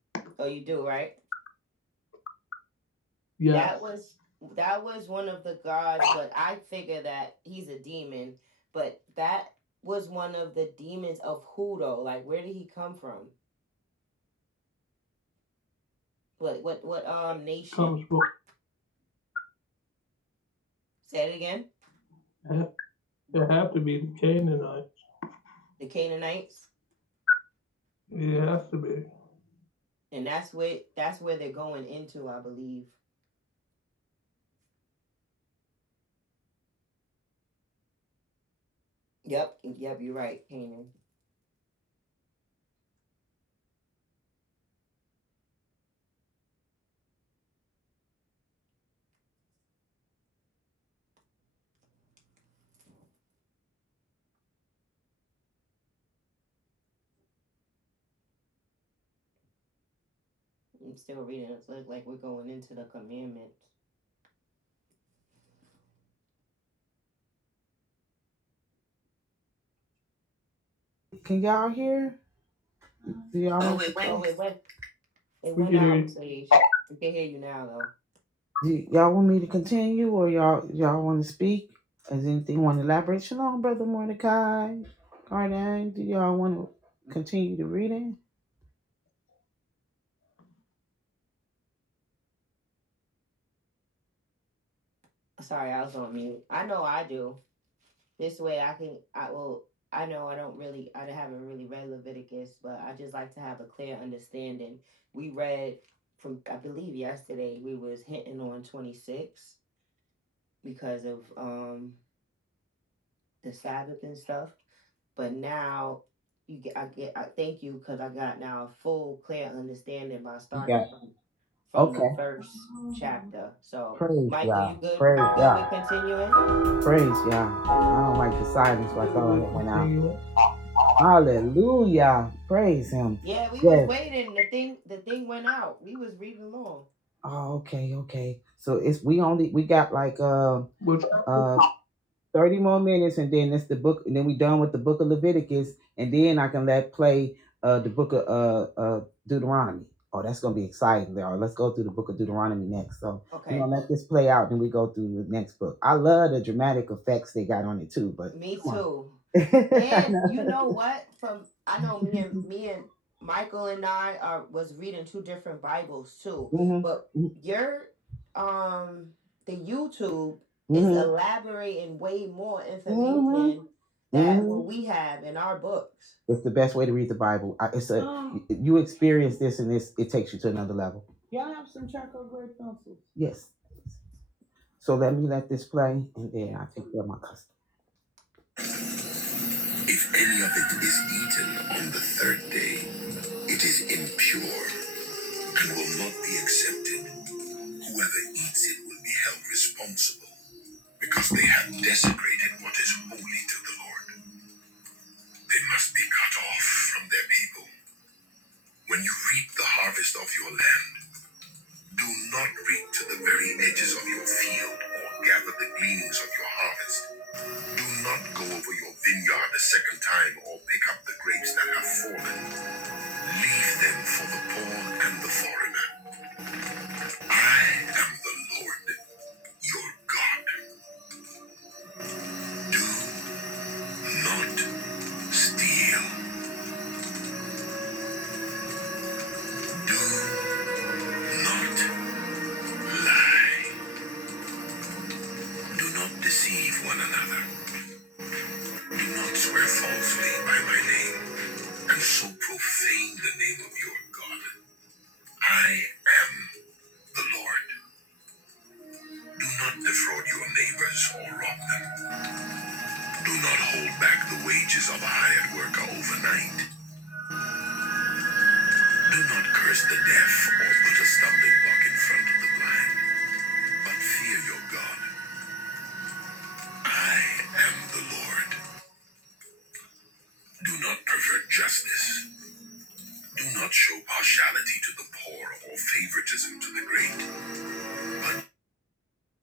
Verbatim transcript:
Oh, you do, right? Yeah. That was that was one of the gods, but I figure that he's a demon. But that was one of the demons of who, though? Like, where did he come from? What what what um nation? Comes from... Say it again. It have to be the Canaanites. The Canaanites? Yeah, it has to be. And that's where that's where they're going into, I believe. Yep, yep, you're right, Canaan. I'm still reading. It looks like we're going into the commandments. Can y'all hear? Do y'all oh, wait, wait, wait, wait. It went out, Sage. We can hear you now, though. Do y'all want me to continue, or y'all y'all want to speak? Does anything want to elaborate? Shalom, Brother Mordecai. Cardine, do y'all want to continue the reading? Sorry, I was on mute. I know I do. This way I can, I will, I know I don't really, I haven't really read Leviticus, but I just like to have a clear understanding. We read from, I believe yesterday, we was hitting on twenty-six because of um the Sabbath and stuff. But now, you get, I get, I thank you because I got now a full, clear understanding by starting okay. from From okay. the first chapter. So, praise Michael, y'all. you good? Praise you good with continuing? Praise y'all. I don't like the silence, but I thought it went out. Hallelujah. Praise him. Yeah, we yes. was waiting. The thing the thing went out. We was reading along. Oh, okay, okay. So it's we only we got like uh uh thirty more minutes, and then it's the book, and then we done with the book of Leviticus, and then I can let play uh the book of uh uh Deuteronomy. Oh, that's going to be exciting. All right, let's go through the book of Deuteronomy next. So okay. we're going to let this play out, and we go through the next book. I love the dramatic effects they got on it, too. But Me too. And you know what? From I know me and me and Michael and I are was reading two different Bibles, too. Mm-hmm. But your, um, the YouTube mm-hmm. is elaborating way more information mm-hmm. than mm-hmm. what we have in our books. It's the best way to read the Bible. It's a um, you experience this, and this it takes you to another level. Y'all have some charcoal gray pencils? Yes. So let me let this play, and then I take care of my custom. If any of it is eaten on the third day, it is impure and will not be accepted. Whoever eats it will be held responsible, because they have desecrated what is holy to the Lord. They must be cut off from their people. When you reap the harvest of your land, do not reap to the very edges of your field or gather the gleanings of your harvest. Do not go over your vineyard a second time or pick up the grapes that have fallen. Leave them for the poor and the foreigner. I am the Lord, your God. Do not steal. Do not lie. Do not deceive one another. Do not swear falsely by my name, and so profane the name of your God. I am the Lord. Do not defraud your neighbors or rob them. Do not hold back the wages of a hired worker overnight. Do not curse the deaf or put a stumbling block in front of the blind, but fear your God. I am the Lord. Do not pervert justice. Do not show partiality to the poor or favoritism to the great. But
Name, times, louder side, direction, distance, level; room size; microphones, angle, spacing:
voice 1, 0.4-1.1 3.5-4.0 4.4-8.3 8.7-9.4 9.8-13.3 16.4-18.0 21.1-21.6 23.3-23.4 25.8-26.6 30.1-32.8 39.2-40.9 60.8-63.5 74.0-74.5 75.4-76.4 77.0-77.9 95.4-97.4 98.2-99.6 99.9-104.8 105.1-105.7 106.2-109.5 110.6-112.0 113.4-114.5 115.2-116.0 116.5-120.8 121.7-122.6 122.9-124.0 124.3-126.4 133.2-136.8 153.3-153.6 158.3-159.1 159.7-162.8 163.2-166.5 166.8-167.0 167.4-167.9 168.3-169.1 169.5-170.4 170.7-173.6 174.1-176.1 186.4-186.6, right 2 dB, 35° right, 1.4 m, -33 dB
voice 2, 17.8-18.3 22.4-22.7 23.3-24.8 28.1-29.0 75.6-76.1 76.5-76.7 129.0-129.4 129.7-131.0 140.8-141.2 141.6-141.7, left 4 dB, 70° left, 0.8 m, -22 dB
voice 3, 71.2-72.1 73.0-74.2 78.6-81.6 82.0-84.9 85.3-86.7 87.1-88.1 120.5-120.9 121.8-122.1 122.7-123.1 124.0-124.7 125.0-125.6 126.8-127.6 127.9-129.9 131.0-133.2 133.6-133.9 137.2-138.3 138.6-140.7 141.3-141.6 142.3-145.7 146.0-147.3 147.6-149.8 150.1-153.2 153.5-158.3 158.6-158.8 159.3-160.5 161.8-162.4 166.5-166.8 167.2-167.3 170.7-171.1 172.9-173.6 174.1-174.6 176.3-181.0 181.3-182.8 183.2-183.4 184.8-187.4 188.6-204.6 205.0-207.8 208.9-254.5 255.4-256.6 257.1-257.8 258.8-278.8 279.7-279.8 280.6-288.4, right 1 dB, 15° right, 0.3 m, -26 dB
sound 1, 125.2-130.7, right 2 dB, 85° right, 1.1 m, -26 dB
sound 2, 126.1-134.1, right 1 dB, 55° right, 1.6 m, -38 dB
5.5 x 3.9 x 2.3 m
head